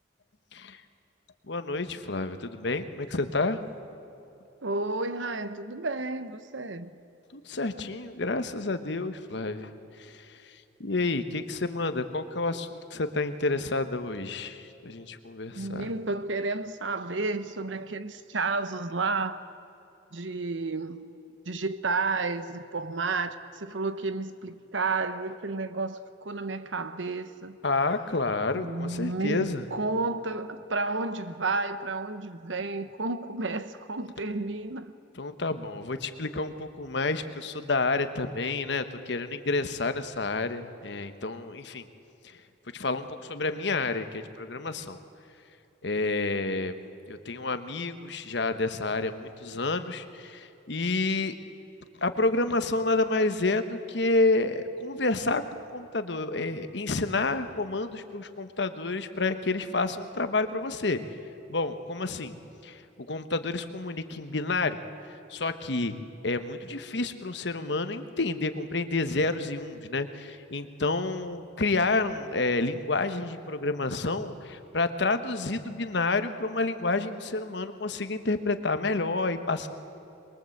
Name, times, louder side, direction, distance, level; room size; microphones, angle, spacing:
voice 1, 1.5-3.6 7.3-9.7 10.0-10.4 10.8-15.9 27.6-29.7 35.2-41.9 42.7-45.0 45.8-46.8 47.1-51.3 52.0-61.0 61.5-62.4 62.6-62.8 63.1-64.8 65.3-79.7, left 3 dB, 65° left, 1.2 m, -29 dB
voice 2, 4.6-6.9 15.5-19.4 20.1-21.0 21.5-27.6 28.5-29.5 29.7-34.9, right 3 dB, 85° right, 1.0 m, -31 dB
23.0 x 22.0 x 7.9 m
head